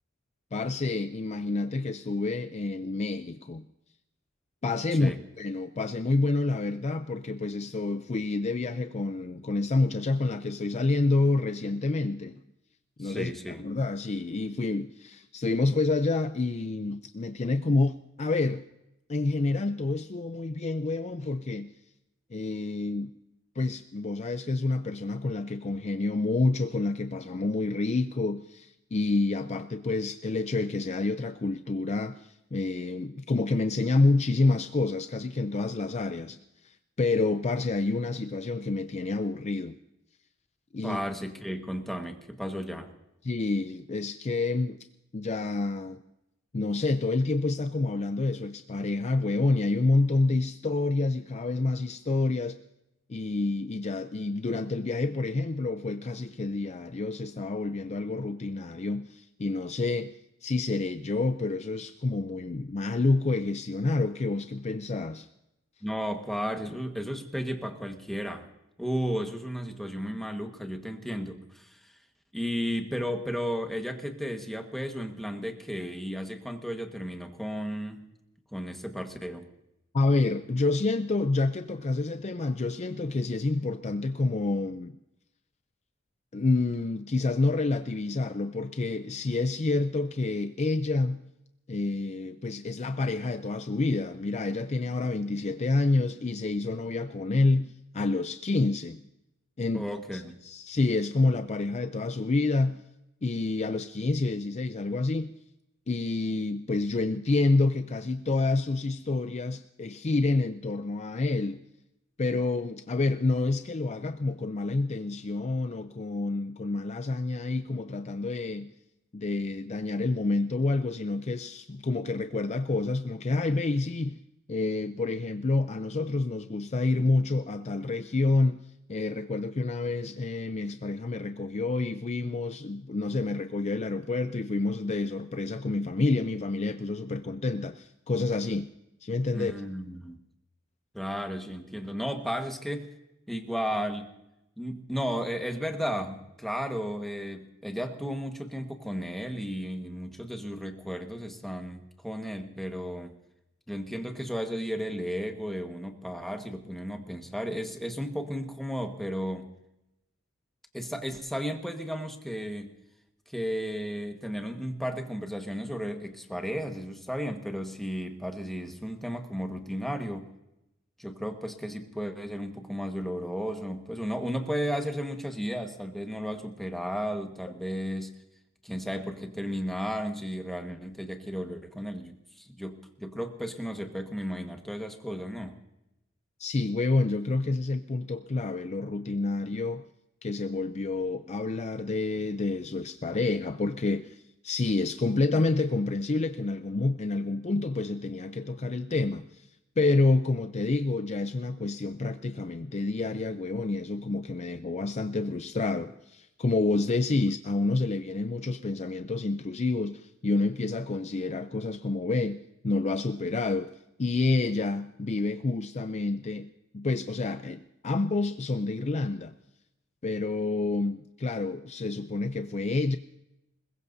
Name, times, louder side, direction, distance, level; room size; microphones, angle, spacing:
voice 1, 0.5-3.6 4.6-12.4 13.0-13.3 13.6-18.6 19.1-21.7 22.3-23.1 23.6-39.8 40.7-41.0 43.2-44.9 45.1-46.0 46.5-52.6 53.1-65.3 79.9-84.9 86.3-91.2 91.7-99.0 99.6-99.9 100.1-102.8 103.2-105.3 105.9-111.6 112.2-118.7 119.1-124.2 124.5-128.6 128.9-138.7 139.0-139.5 186.4-189.9 190.2-199.5 199.8-213.7 214.0-216.5 216.7-219.3 220.0-223.0, left 3 dB, 35° left, 0.5 m, -28 dB
voice 2, 13.0-13.6 40.8-42.9 65.8-68.5 68.8-71.9 72.3-78.0 78.5-79.4 99.7-100.4 139.3-140.2 140.9-142.9 143.3-144.1 144.6-153.1 153.7-159.5 160.7-162.8 163.3-170.3 171.0-178.1 178.6-185.5, equal, ahead, 1.5 m, -34 dB
21.5 x 21.0 x 2.7 m
head